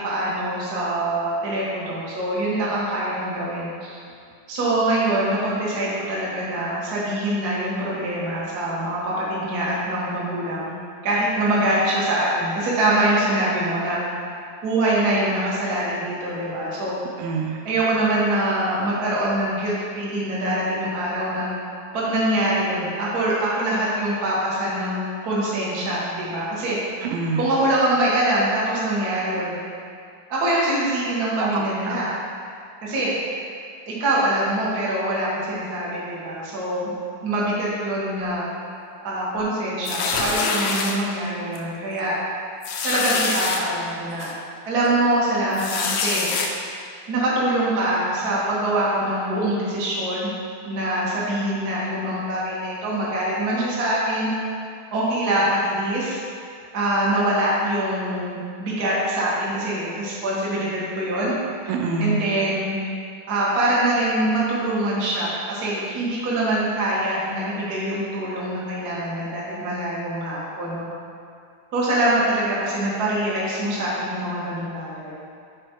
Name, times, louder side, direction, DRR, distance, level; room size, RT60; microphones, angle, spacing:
voice 1, 0.0-4.0 4.5-10.7 11.0-14.0 14.6-16.9 17.6-21.5 21.9-26.8 27.3-29.5 30.3-32.1 32.8-33.1 33.9-36.9 37.2-38.5 39.0-42.1 42.8-44.3 44.6-46.3 47.1-50.3 50.6-54.3 54.9-56.2 56.7-61.3 62.0-62.8 63.3-70.9 71.7-75.2, right 1 dB, 55° right, -7 dB, 1.0 m, -24 dB
voice 2, 17.2-17.6 27.0-27.4 31.4-32.1 61.7-62.2, right 4 dB, 80° right, 1 dB, 2.2 m, -26 dB
sound 1, 39.8-40.9 41.6-41.7 42.0-42.1 42.6-43.6 44.2-44.3 45.5-46.5, left 4 dB, 85° left, 1.6 m, -25 dB
6.2 x 4.9 x 4.5 m, 2.3 s
omnidirectional pair, 4.1 m